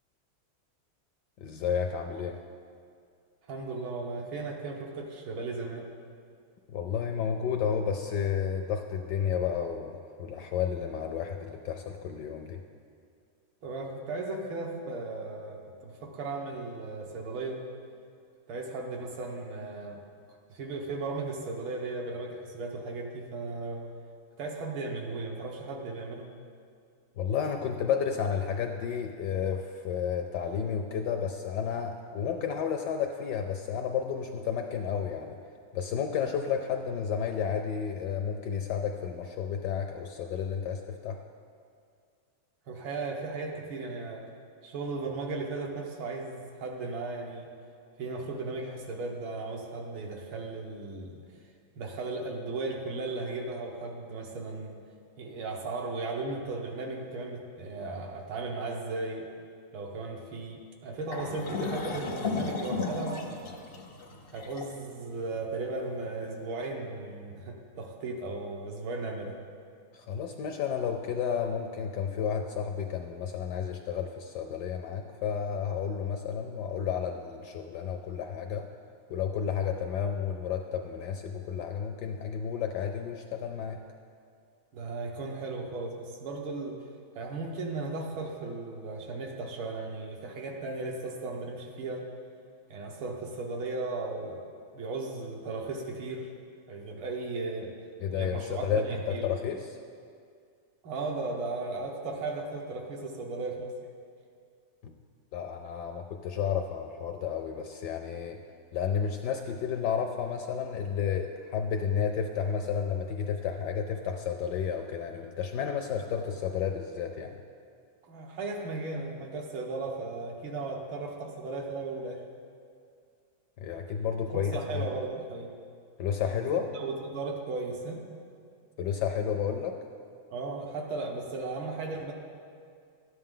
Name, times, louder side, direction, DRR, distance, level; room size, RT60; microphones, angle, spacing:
voice 1, 1.4-2.4 6.7-12.6 27.2-35.4 35.7-41.2 69.9-78.7 79.1-83.8 98.0-99.8 104.8-104.9 105.3-108.4 108.7-117.4 123.6-124.9 126.0-126.7 128.8-129.8, left 7 dB, 75° left, 5 dB, 1.0 m, -31 dB
voice 2, 3.4-5.9 13.6-17.6 18.5-20.0 20.5-23.9 24.4-26.3 42.7-44.2 44.6-47.5 48.0-51.2 51.8-54.8 55.2-59.3 59.7-63.6 64.3-69.4 84.7-86.9 87.2-92.1 92.7-94.4 94.7-96.3 96.7-97.7 98.1-99.3 100.8-103.7 118.0-122.2 124.3-125.5 126.2-128.0 130.3-132.1, right 3 dB, 75° right, 1 dB, 1.9 m, -36 dB
sound 1, 61.1-66.3, left 4 dB, 55° left, 0.6 m, -35 dB
12.5 x 9.7 x 3.7 m, 2.3 s
omnidirectional pair, 2.2 m